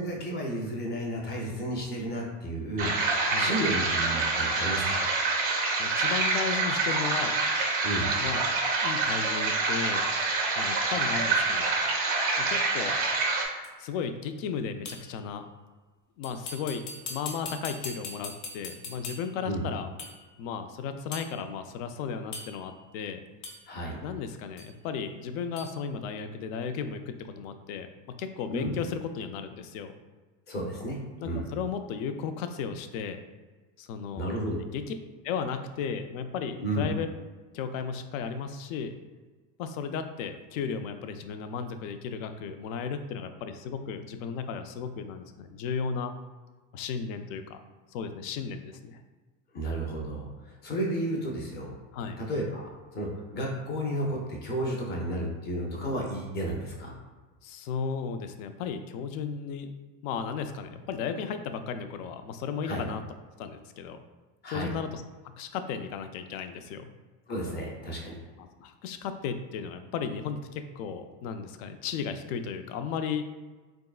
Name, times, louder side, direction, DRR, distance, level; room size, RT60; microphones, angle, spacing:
voice 1, 0.0-2.9 3.2-5.1 7.8-8.1 19.4-19.6 23.7-24.0 28.5-28.7 30.5-31.0 31.2-31.4 34.2-34.6 36.6-36.9 49.5-51.7 52.2-56.9 62.6-62.8 64.4-64.7 67.3-68.2, right 1 dB, 25° left, -1 dB, 0.5 m, -32 dB
sound 1, 2.8-13.4, right 3 dB, 25° right, 0.3 m, -27 dB
voice 2, 3.3-3.7 5.8-7.4 8.2-8.5 8.8-10.1 10.6-11.7 12.4-13.0 13.8-15.5 16.2-16.8 17.1-19.9 20.4-23.2 24.0-29.9 31.2-33.2 33.8-34.3 34.7-34.8 35.2-37.1 37.5-38.9 39.6-46.1 46.7-47.6 47.9-49.0 51.9-52.2 57.4-59.7 60.0-63.0 63.4-64.0 64.5-66.9 68.4-73.3, left 6 dB, 85° left, 8 dB, 0.5 m, -35 dB
sound 2, 13.6-13.7 14.8-15.2 16.2-19.4 20.0-20.3 21.1-21.3 22.3-22.7 23.4-23.7 24.6-24.7 25.6-25.8, left 3 dB, 65° left, 0.9 m, -41 dB
3.9 x 3.5 x 2.3 m, 1.3 s
cardioid pair, 165°, 39 cm